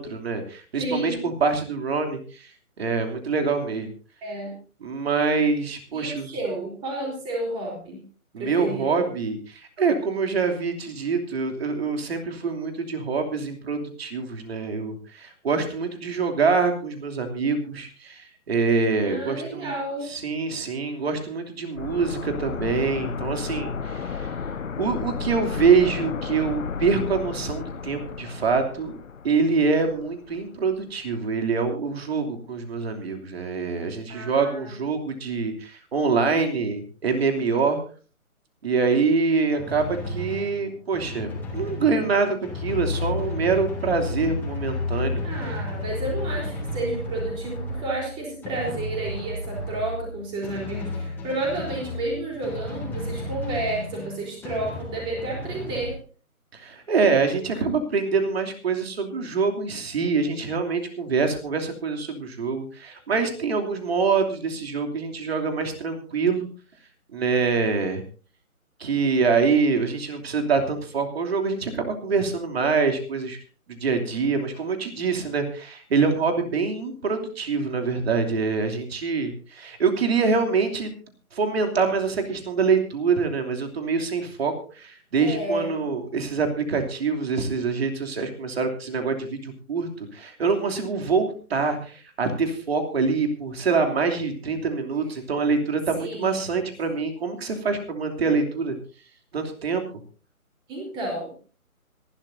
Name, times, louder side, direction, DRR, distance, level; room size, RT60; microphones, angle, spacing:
voice 1, 0.0-2.5 2.8-3.9 4.8-6.4 8.3-19.7 20.1-24.3 24.8-29.0 29.2-37.8 38.6-45.2 56.5-66.5 67.1-68.0 68.8-73.4 73.7-80.9 81.3-98.8 99.3-99.8, right 4 dB, 45° right, 4 dB, 2.9 m, -25 dB
voice 2, 0.7-1.3 4.2-4.5 5.9-8.0 8.4-9.1 19.0-20.1 34.1-34.8 45.2-56.0 85.2-85.7 96.0-96.5 100.7-101.3, right 2 dB, 10° right, -1 dB, 3.8 m, -31 dB
sound 1, 21.8-30.5 30.8-30.9, left 5 dB, 65° left, 1.2 m, -33 dB
Drum, 39.6-55.9, left 2 dB, 5° left, 2.9 m, -32 dB
25.5 x 11.5 x 2.7 m, 0.39 s
hypercardioid pair, 160°, 43 cm